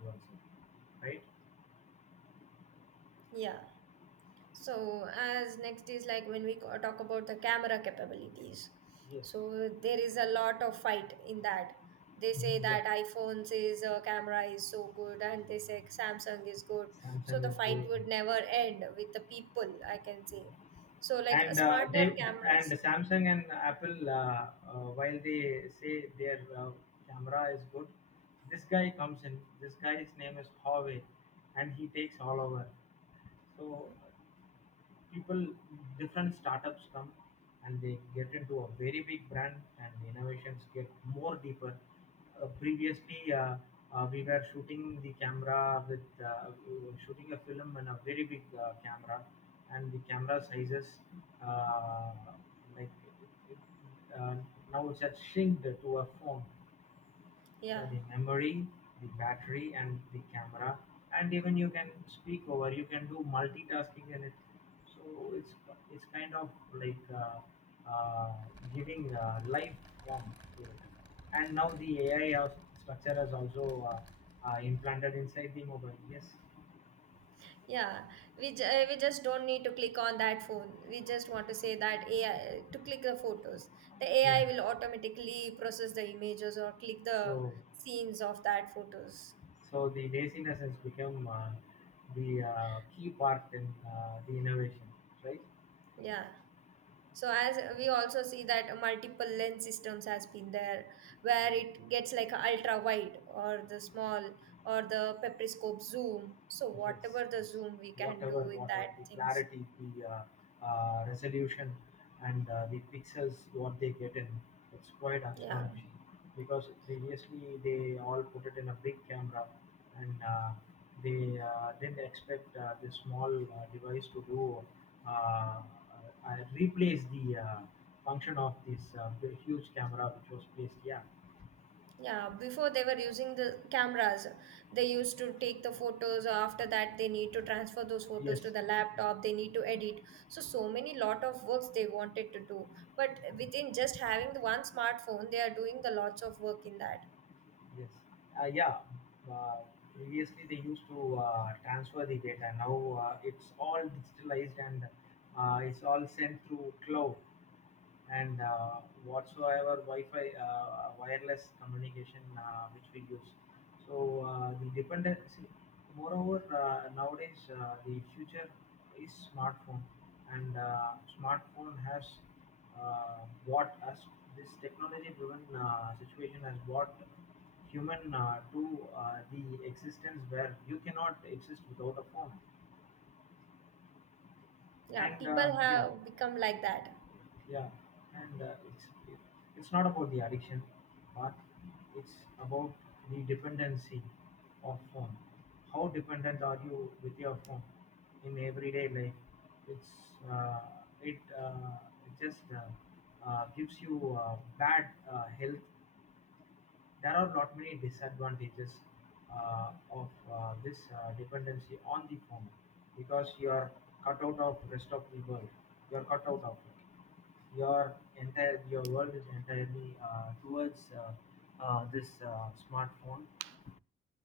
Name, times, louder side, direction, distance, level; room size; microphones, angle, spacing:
voice 1, 3.3-3.7 4.5-8.7 9.2-11.8 12.2-16.9 17.3-20.5 21.0-21.4 21.7-22.6 33.9-34.0 57.6-58.0 77.4-83.7 84.0-87.4 87.9-89.3 96.0-96.4 97.2-109.3 115.4-115.9 132.0-147.1 184.9-187.0 223.4-223.6, right 12 dB, 85° right, 0.6 m, -35 dB
voice 2, 12.4-12.8 17.0-17.9 21.3-26.7 27.2-27.8 28.7-29.4 29.8-31.0 31.6-32.6 33.6-33.9 35.1-35.5 36.0-37.1 37.6-39.5 40.2-41.7 42.4-43.6 43.9-46.9 47.3-49.2 49.7-50.8 51.4-52.1 52.8-52.9 54.1-54.4 54.7-56.4 57.8-58.7 59.2-60.0 60.3-60.8 61.1-61.9 62.3-64.3 65.1-65.4 66.1-66.5 66.7-67.4 67.9-68.4 68.7-69.7 70.1-70.2 71.3-72.5 73.1-74.0 74.4-76.2 84.2-84.4 87.2-87.5 89.7-91.6 92.2-94.7 95.2-95.4 106.9-107.0 108.0-108.9 109.2-110.2 110.6-111.7 112.2-112.8 113.1-114.3 115.0-115.7 116.4-116.6 116.9-118.2 118.6-119.5 120.0-120.5 121.0-122.7 123.1-124.6 125.1-125.6 126.2-127.6 128.1-131.0 138.2-138.4 148.4-148.8 149.3-149.6 150.0-153.3 153.6-153.9 154.2-154.8 155.4-157.1 158.1-158.8 159.1-161.4 161.7-161.9 162.4-162.7 163.9-165.2 166.0-168.0 168.3-168.5 169.4-169.8 170.3-172.0 172.8-173.9 174.8-175.9 176.2-176.9 177.7-179.7 180.0-181.4 181.8-182.3 185.0-185.8 187.5-187.7 188.1-188.6 189.7-190.6 191.2-191.3 192.4-192.7 193.1-194.0 194.6-195.1 195.7-197.6 198.2-199.1 200.2-200.7 201.0-201.8 202.2-202.7 203.2-205.6 207.0-208.7 209.3-211.6 211.9-212.0 213.1-213.7 214.0-214.6 214.9-215.5 215.9-216.5 217.6-217.9 218.2-221.1 221.6-223.2, left 6 dB, 35° left, 0.9 m, -37 dB
Crumpling crinkling, 68.4-75.0, right 1 dB, 20° right, 7.3 m, -58 dB
23.0 x 13.0 x 2.9 m
cardioid pair, 90°, 20 cm